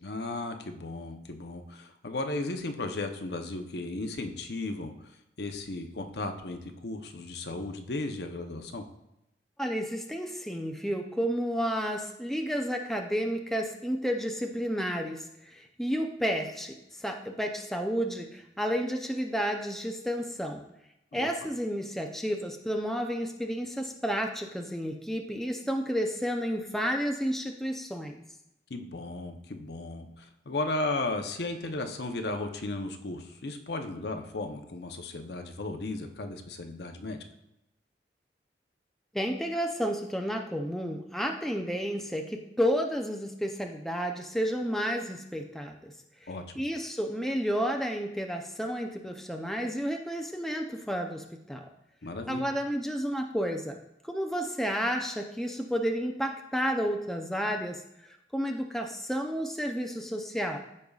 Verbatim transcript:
Ah, que bom, que bom. Agora, existem projetos no Brasil que incentivam esse contato entre cursos de saúde desde a graduação? Olha, existem sim, viu? Como as ligas acadêmicas interdisciplinares e o PET, Sa- o PET Saúde, além de atividades de extensão. Essas Opa, iniciativas promovem experiências práticas em equipe e estão crescendo em várias instituições. que bom, que bom. Agora, se a integração virar rotina nos cursos, isso pode mudar a forma como a sociedade valoriza cada especialidade médica? Se a integração se tornar comum, a tendência é que todas as especialidades sejam mais respeitadas. Ótimo. Isso melhora a interação entre profissionais e o reconhecimento fora do hospital. Maravilha. Agora me diz uma coisa: como você acha que isso poderia impactar outras áreas, como educação ou serviço social?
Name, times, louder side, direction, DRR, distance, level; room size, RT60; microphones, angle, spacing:
voice 1, 0.0-8.8 21.1-21.3 28.7-37.2 46.3-46.6 52.0-52.5, left 2 dB, 70° left, 5 dB, 0.8 m, -35 dB
voice 2, 9.6-20.6 21.1-28.2 39.1-45.9 46.2-46.3 46.5-51.7 52.3-53.8 54.0-60.6, equal, ahead, 3 dB, 0.5 m, -31 dB
14.0 x 5.3 x 2.4 m, 0.85 s
head